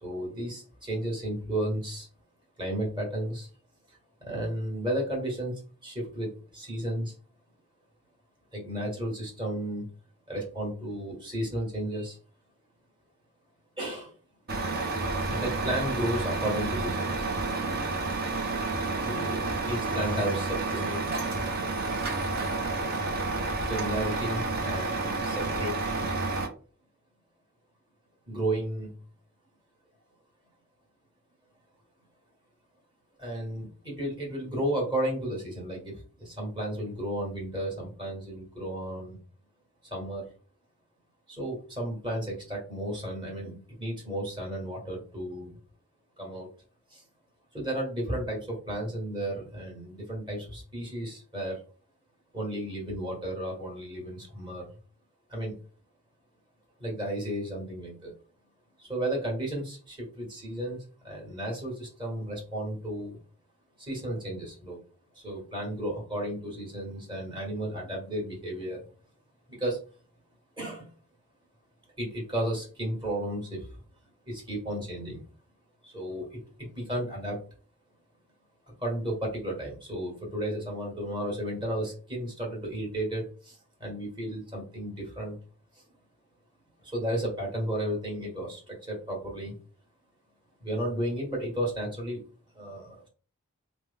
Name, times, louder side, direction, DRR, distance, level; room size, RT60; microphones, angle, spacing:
voice 1, 0.0-2.1 2.6-3.5 4.2-7.1 8.5-9.9 10.3-12.2 13.8-14.1 15.2-17.3 19.0-19.4 19.7-21.1 23.7-25.8 28.3-29.0 33.2-39.2 39.9-40.3 41.3-45.5 46.2-46.5 46.9-47.0 47.5-51.6 52.3-54.7 55.3-55.6 56.8-58.1 58.8-63.2 63.8-64.8 65.1-68.8 69.5-69.8 70.6-70.9 72.0-73.8 74.3-75.2 75.8-77.4 78.8-85.4 86.8-89.5 90.6-92.2 92.5-93.1, right 1 dB, 20° right, -2 dB, 1.6 m, -33 dB
Truck, 14.5-26.5, right 3 dB, 45° right, 0.7 m, -30 dB
4.9 x 2.1 x 3.4 m, 0.39 s
head